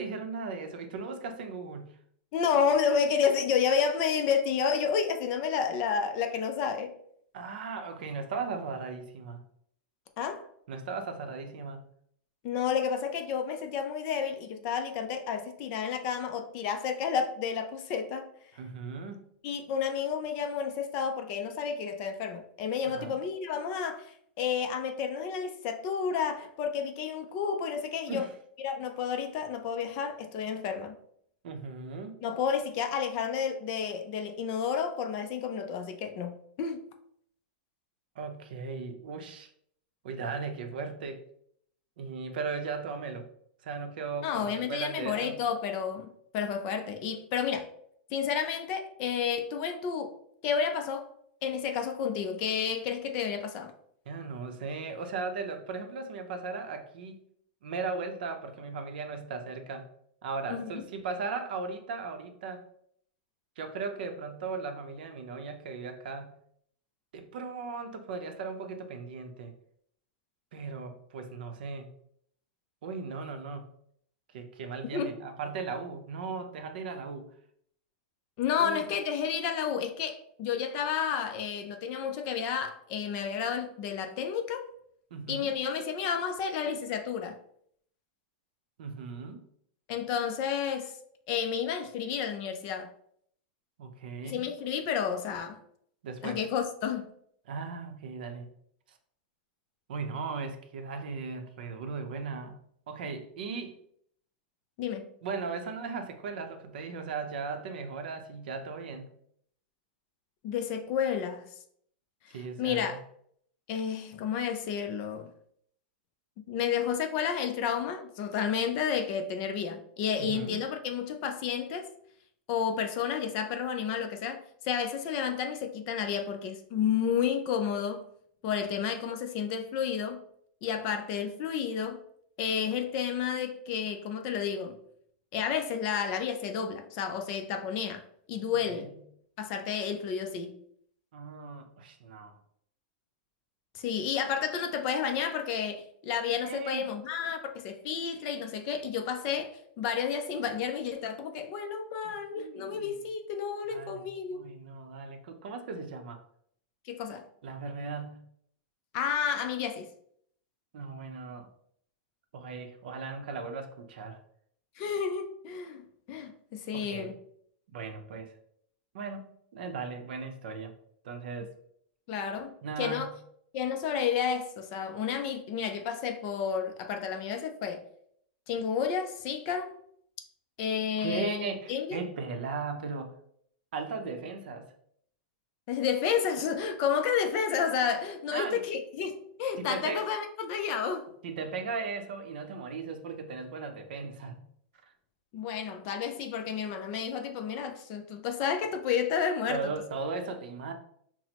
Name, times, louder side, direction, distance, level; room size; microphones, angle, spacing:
voice 1, 0.0-1.9 7.3-9.4 10.7-11.8 18.6-19.3 22.8-23.2 28.1-28.3 31.4-32.2 38.2-39.5 40.0-41.2 42.0-43.3 43.6-45.4 54.1-57.2 57.6-59.9 60.2-62.6 63.6-66.3 67.1-69.5 70.5-71.9 72.8-73.7 74.3-77.3 78.6-78.9 85.1-85.5 88.8-89.4 93.8-94.4 96.0-96.4 97.5-98.5 99.9-102.6 102.9-103.8 105.2-109.1 112.3-113.0 120.2-120.6 138.7-138.9 141.1-142.4 146.4-146.9 152.0-152.9 153.7-156.2 157.4-158.3 160.7-161.5 162.3-164.2 166.7-167.1 167.7-168.3 168.9-170.7 171.0-171.5 172.6-173.1 181.0-183.1 183.7-184.7 188.3-188.6 189.6-190.1 191.2-194.5 194.8-194.9 199.5-200.7, right 4 dB, 65° right, 0.6 m, -37 dB
voice 2, 2.3-6.9 10.2-10.5 12.4-18.2 19.4-28.2 28.6-31.0 32.2-36.8 44.2-47.7 48.1-50.1 50.4-51.1 51.4-53.7 60.5-60.8 74.9-75.1 78.4-84.7 85.3-87.4 89.9-90.9 91.3-92.9 94.2-95.6 96.2-97.1 104.8-105.1 110.4-111.4 112.3-113.0 113.7-115.3 116.5-121.9 122.5-128.0 128.4-130.2 130.6-132.0 132.4-134.8 135.3-138.0 138.3-138.9 139.4-140.6 143.7-154.5 156.9-157.3 158.9-159.9 164.8-167.1 172.1-173.1 173.5-177.8 178.5-179.7 180.6-182.0 185.7-191.0 195.3-199.7, left 7 dB, 35° left, 0.4 m, -31 dB
5.8 x 2.0 x 2.9 m
supercardioid pair, 170°, 6 cm